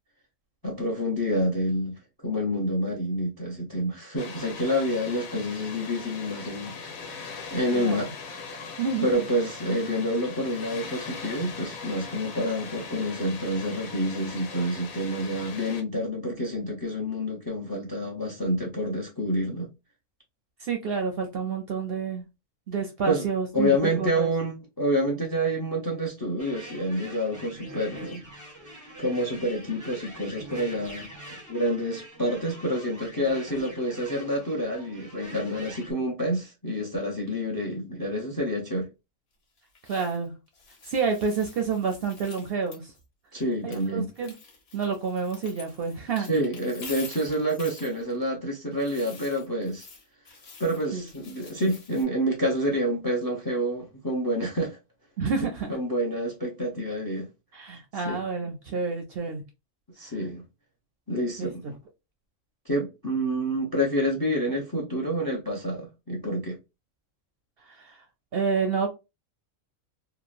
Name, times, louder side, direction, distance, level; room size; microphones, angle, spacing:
voice 1, 0.6-2.0 2.2-6.8 7.1-8.1 9.0-19.7 23.0-23.3 23.5-28.2 29.0-31.1 31.5-38.9 43.3-44.1 46.3-49.9 50.6-54.8 55.4-57.3 58.0-58.2 60.0-60.4 61.1-61.6 62.7-66.6, equal, 35° left, 0.3 m, -28 dB
Water, 4.2-15.8, left 5 dB, 85° left, 1.1 m, -40 dB
voice 2, 7.7-8.1 8.8-9.1 20.6-22.2 22.7-24.3 39.9-40.3 40.8-42.9 43.6-44.3 44.7-46.3 50.9-51.0 55.2-55.8 57.5-59.4 61.4-61.7 67.7-68.0 68.3-68.9, right 5 dB, 60° right, 0.6 m, -29 dB
sound 1, 26.4-35.9, right 1 dB, 20° right, 0.5 m, -44 dB
sound 2, 39.6-40.3 40.5-43.0 43.4-48.3 48.7-52.0, left 4 dB, 55° left, 1.0 m, -47 dB
2.9 x 2.2 x 2.4 m
omnidirectional pair, 1.4 m